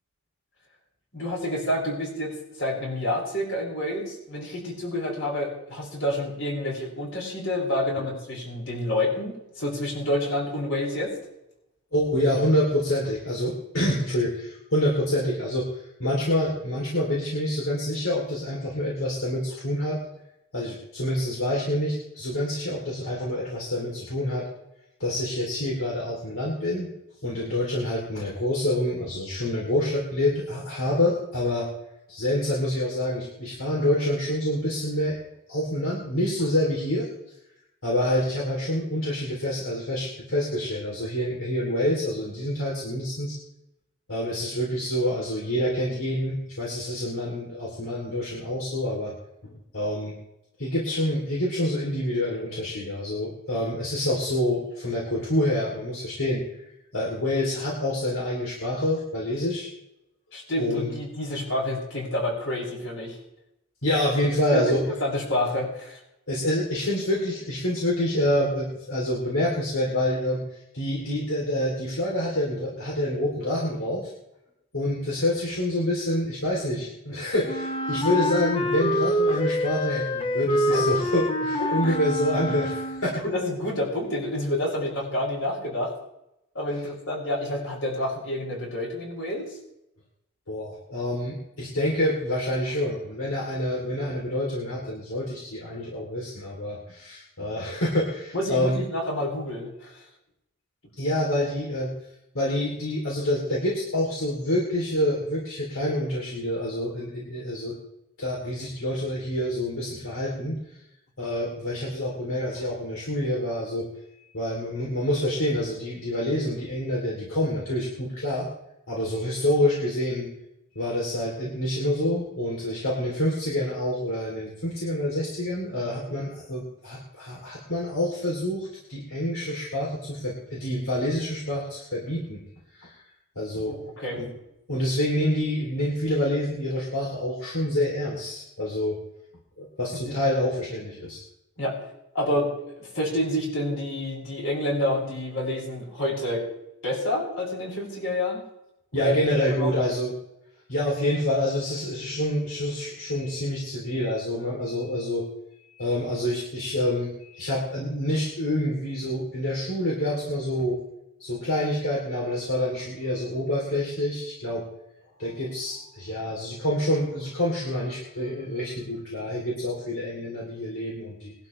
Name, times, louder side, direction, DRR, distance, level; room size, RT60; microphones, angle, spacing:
voice 1, 1.1-11.1 60.3-63.2 64.5-66.0 80.7-80.9 81.6-81.9 83.2-85.9 86.5-89.5 98.3-99.9 133.7-134.3 140.0-140.2 141.6-141.9 142.1-146.4 146.8-148.5 148.9-149.1 149.5-149.7, left 1 dB, 70° left, -3 dB, 6.5 m, -28 dB
voice 2, 11.9-20.0 20.5-24.5 25.0-26.9 27.2-31.7 32.1-35.2 35.5-37.1 37.8-43.4 44.1-49.1 49.4-50.1 50.6-56.5 56.9-59.7 60.6-60.9 63.8-64.8 66.3-70.4 70.7-74.1 74.7-83.2 90.5-98.8 101.0-101.9 102.3-107.8 108.2-110.6 111.2-113.9 114.3-118.5 118.9-120.3 120.7-132.4 132.7-132.9 133.3-133.8 134.2-134.3 134.7-139.0 139.6-141.2 148.9-150.1 150.7-155.3 155.7-160.8 161.2-164.7 165.2-171.3, left 1 dB, 85° left, -4 dB, 3.3 m, -27 dB
Wind instrument woodwind instrument, 77.5-83.2, equal, 25° left, 1.0 m, -26 dB
21.0 x 12.0 x 3.3 m, 0.85 s
head